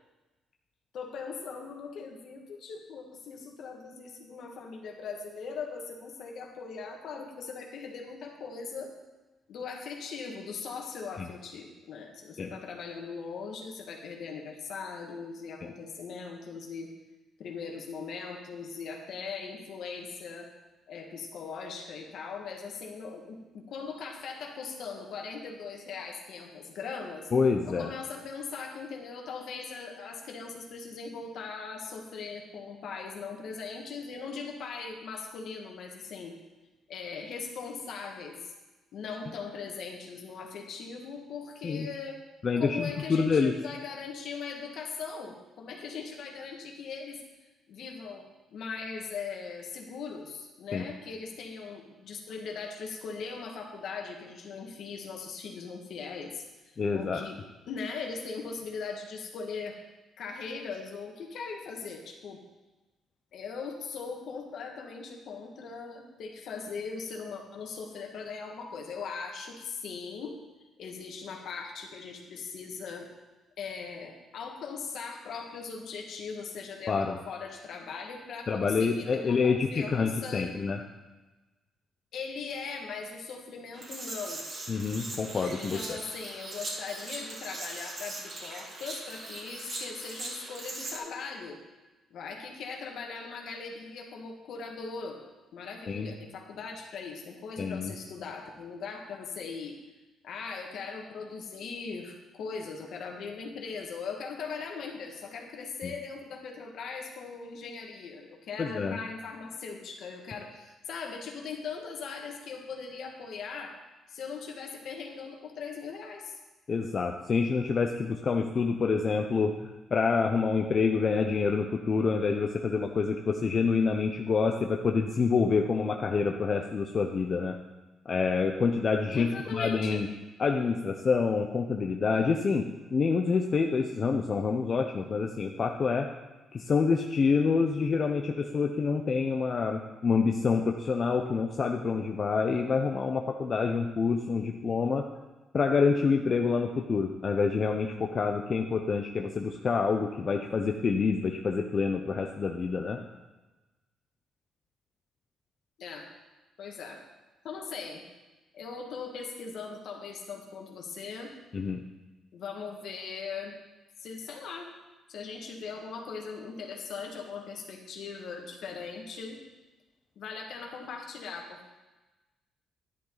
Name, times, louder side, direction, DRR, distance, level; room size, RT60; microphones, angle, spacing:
voice 1, 0.9-8.9 9.5-16.9 17.4-20.5 20.9-27.3 27.7-36.4 36.9-38.5 38.9-42.2 42.6-47.2 47.7-48.3 48.5-57.4 57.7-59.8 60.2-62.4 63.3-70.4 70.8-73.1 73.6-80.5 82.1-84.4 85.5-91.6 92.1-95.2 95.5-99.8 100.2-113.8 114.1-116.4 129.1-130.0 155.8-156.1 156.6-157.0 157.4-158.0 158.5-161.3 162.3-163.5 164.0-164.7 165.1-169.4 170.2-171.7, left 5 dB, 70° left, 1 dB, 1.9 m, -40 dB
voice 2, 27.3-27.9 41.6-41.9 42.4-43.5 50.7-50.9 56.8-57.2 76.9-77.2 78.5-80.8 84.7-85.8 95.9-96.1 97.6-97.9 105.8-105.9 108.6-109.0 116.7-127.6 128.1-130.1 130.4-136.1 136.5-145.1 145.5-153.0 161.5-161.8, left 5 dB, 45° left, 3 dB, 0.7 m, -27 dB
sound 1, 83.7-91.0, right 2 dB, 50° right, 3.2 m, -40 dB
11.0 x 10.5 x 4.0 m, 1.1 s
cardioid pair, 90°, 0 cm